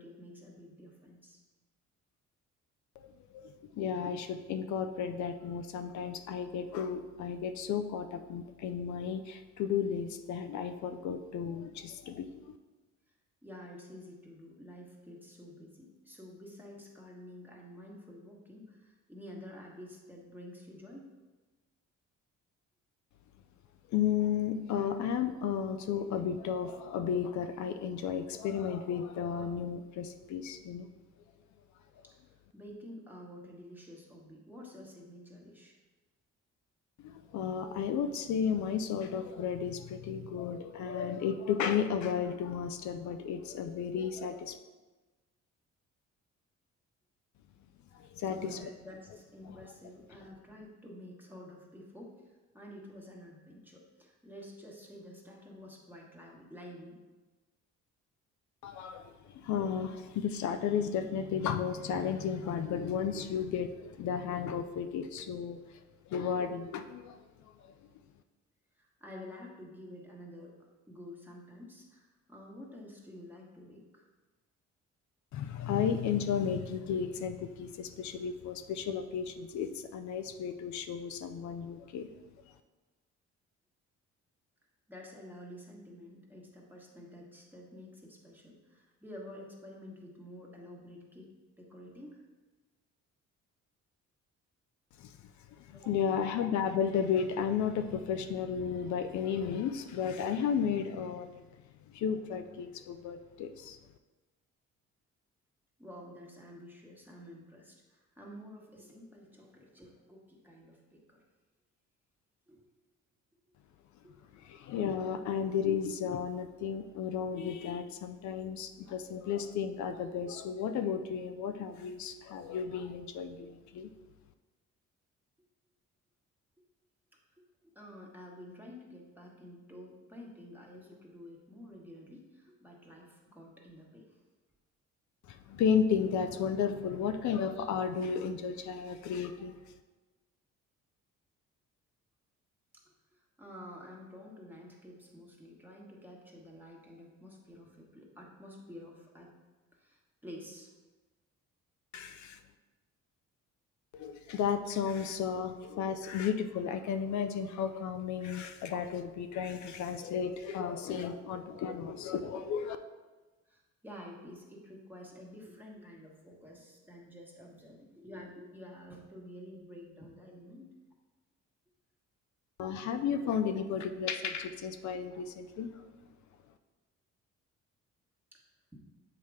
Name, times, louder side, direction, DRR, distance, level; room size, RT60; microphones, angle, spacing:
voice 1, 0.0-1.4 13.4-21.1 32.0-32.1 32.5-35.8 47.9-57.0 68.8-70.6 70.9-74.0 84.9-92.2 95.7-96.0 105.8-111.2 112.5-112.7 114.0-114.2 127.4-134.2 139.4-139.5 142.7-142.8 143.1-149.3 149.7-150.7 163.4-170.7 178.3-178.4 178.7-178.8, left 1 dB, 5° right, -2 dB, 1.4 m, -50 dB
voice 2, 3.0-12.5 23.9-30.9 37.0-44.6 47.9-48.7 58.6-65.8 66.1-67.7 75.3-82.1 95.0-95.2 95.6-101.4 101.9-103.8 114.3-123.9 135.3-139.6 151.9-152.4 153.9-162.8 172.6-175.8, left 7 dB, 70° left, 8 dB, 0.5 m, -33 dB
7.5 x 2.9 x 4.8 m, 1.2 s
cardioid pair, 90°, 30 cm